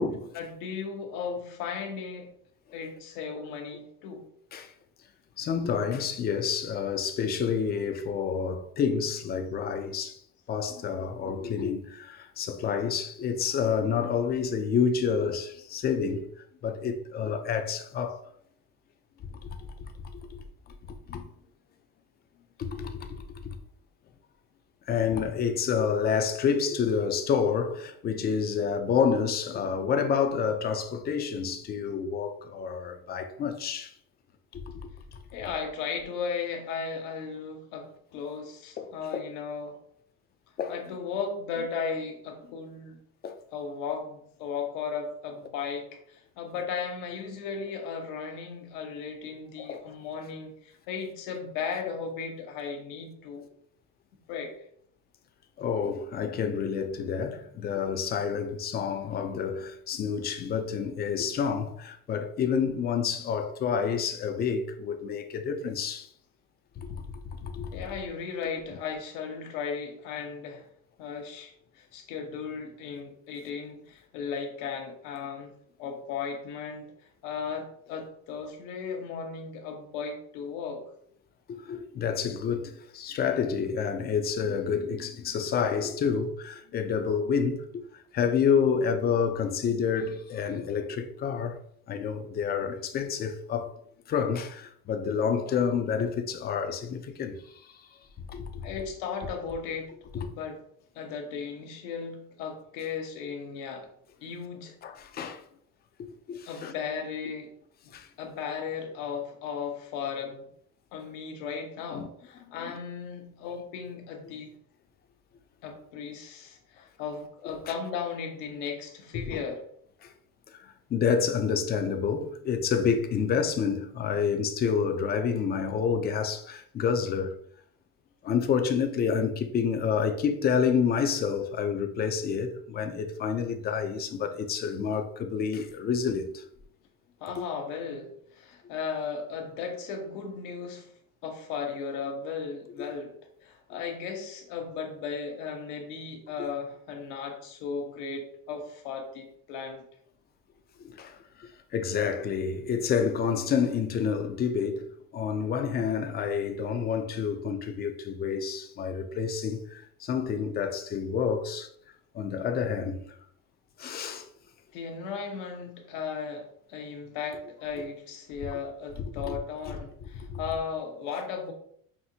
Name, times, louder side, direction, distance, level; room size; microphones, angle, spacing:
voice 1, 0.3-2.3 2.7-4.2 35.3-39.8 40.7-43.0 43.5-53.5 54.3-54.5 67.7-70.7 71.0-75.5 75.8-76.9 77.2-80.8 98.6-100.6 100.9-103.9 104.2-104.7 106.5-107.5 108.2-110.5 110.9-114.5 115.6-119.6 137.2-140.9 141.2-143.2 143.4-149.8 164.7-171.5, left 6 dB, 85° left, 1.0 m, -36 dB
voice 2, 5.4-10.2 10.5-16.3 16.6-18.2 19.4-19.7 20.3-21.2 22.6-23.5 24.9-33.9 34.5-35.2 38.8-39.3 40.6-40.8 43.2-43.4 49.6-49.8 55.6-66.1 66.8-67.8 81.5-87.7 87.9-91.6 91.9-93.7 94.1-97.9 98.3-98.7 100.1-100.3 104.8-105.4 106.3-106.7 107.9-108.1 111.9-112.1 119.3-119.4 120.0-120.1 120.5-127.4 128.2-136.4 142.8-142.9 150.8-154.8 155.1-161.7 162.1-163.2 163.8-164.3 169.2-169.4 170.2-170.4, left 6 dB, 30° left, 0.4 m, -29 dB
5.8 x 2.6 x 2.7 m
cardioid pair, 140°, 31 cm